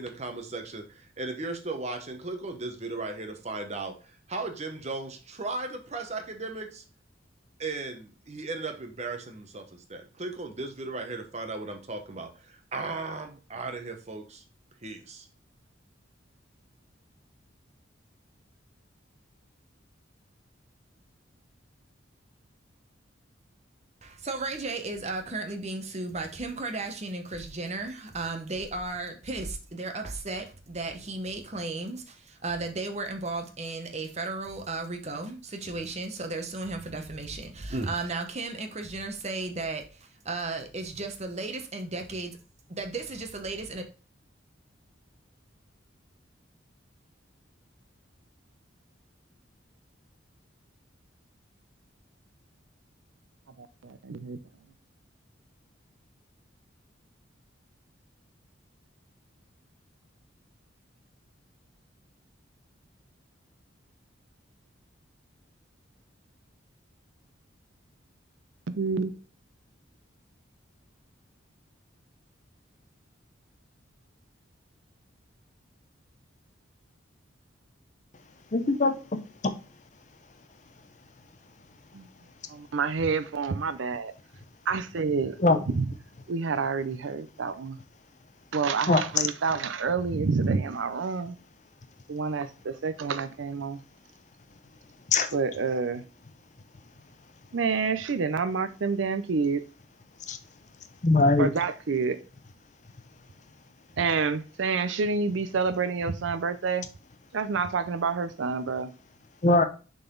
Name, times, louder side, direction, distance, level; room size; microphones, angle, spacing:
voice 1, 0.0-6.8 7.6-14.4 14.8-15.3 24.0-42.4 42.7-43.8, right 3 dB, 35° right, 1.0 m, -35 dB
voice 2, 53.6-54.4 68.7-69.1 81.9-82.1 82.5-84.1 84.7-85.4 85.7-85.8 86.3-87.8 88.5-91.3 92.1-93.8 95.3-96.0 97.5-99.6 101.4-102.2 104.0-106.8 107.3-108.9, right 4 dB, 75° right, 0.5 m, -28 dB
voice 3, 78.5-79.2 85.4-85.6 88.9-89.0 95.1-95.3 100.3-100.4 101.0-101.5 109.4-109.6, left 2 dB, 40° left, 0.6 m, -21 dB
6.7 x 4.0 x 3.8 m
head